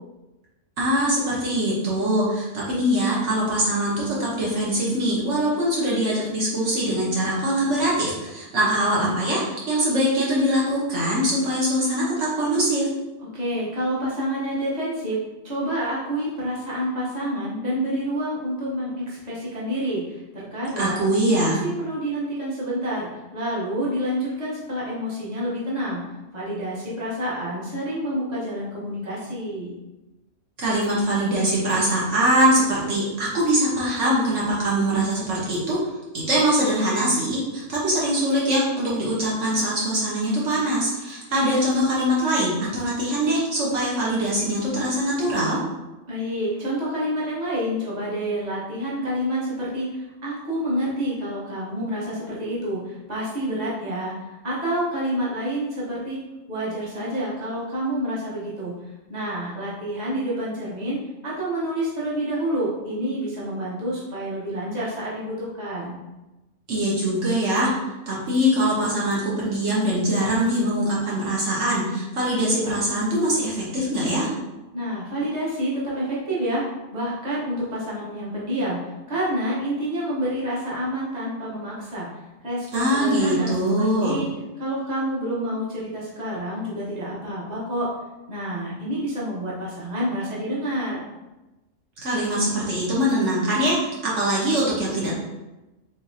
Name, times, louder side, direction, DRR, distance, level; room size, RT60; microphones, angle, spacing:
voice 1, 0.8-12.9 20.8-21.6 30.6-35.8 36.1-45.6 66.7-67.7 68.1-74.3 82.7-84.1 92.0-95.1, right 1 dB, 70° right, -6 dB, 1.2 m, -22 dB
voice 2, 13.2-26.1 26.3-29.7 46.1-56.2 56.5-58.8 59.1-61.0 61.2-66.0 74.7-76.6 76.9-82.2 82.4-84.3 84.6-87.9 88.3-91.0, equal, 35° right, -7 dB, 1.2 m, -28 dB
4.1 x 3.5 x 2.7 m, 1.1 s
omnidirectional pair, 1.3 m